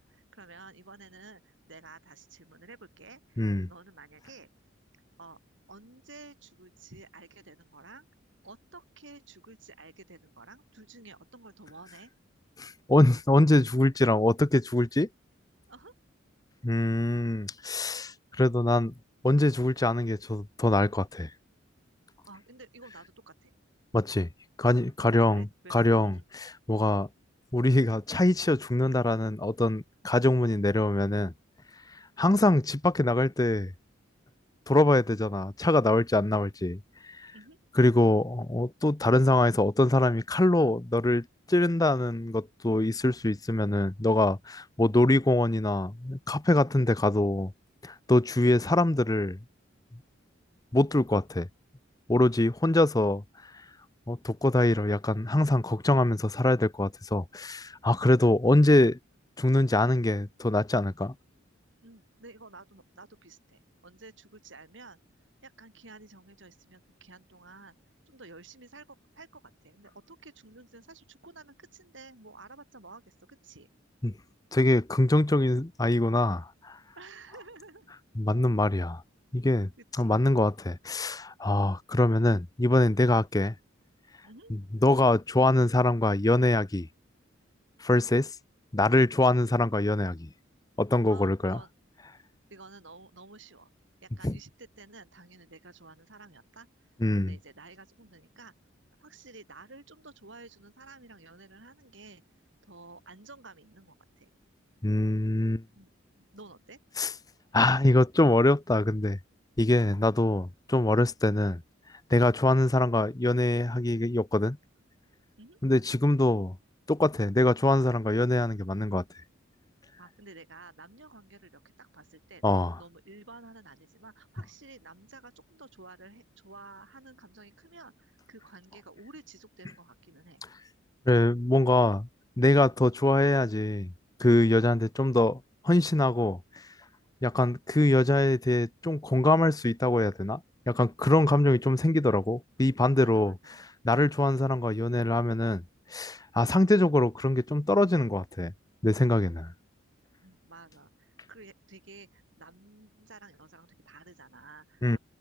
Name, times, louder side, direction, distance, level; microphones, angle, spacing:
voice 1, 0.1-4.5 5.2-5.4 5.7-8.1 8.4-12.1 15.7-15.9 22.3-23.5 25.0-25.7 26.0-26.2 37.3-37.6 61.8-65.0 65.4-67.7 68.1-73.7 77.0-77.9 78.3-78.5 79.8-80.2 84.2-84.5 91.1-91.7 92.5-93.7 94.0-96.7 97.0-98.5 99.0-102.2 102.6-104.3 105.7-105.9 106.2-106.8 115.4-115.6 120.0-130.4 141.1-141.6 143.0-143.7 144.0-144.2 150.2-155.0, right 3 dB, 70° right, 5.9 m, -51 dB
voice 2, 3.4-3.7 12.6-15.1 16.6-18.9 19.2-21.3 23.9-24.3 24.6-27.1 27.5-31.3 32.2-33.7 34.7-36.8 37.2-37.3 37.7-47.5 47.8-49.4 50.7-51.5 52.1-53.2 54.1-59.0 59.4-61.1 74.0-74.1 74.5-76.8 78.2-79.0 79.3-79.7 80.0-83.5 84.5-86.9 87.8-88.3 88.7-90.3 90.8-91.6 94.2-94.4 97.0-97.4 104.8-105.6 107.0-107.1 107.5-109.2 109.6-111.6 112.1-114.6 115.6-116.5 116.9-119.0 122.4-122.7 131.1-132.1 132.4-133.9 134.2-135.4 135.6-136.4 137.2-140.4 140.7-143.3 143.8-145.6 145.9-148.5 148.8-149.5 154.8-155.0, left 1 dB, 20° left, 0.7 m, -24 dB
head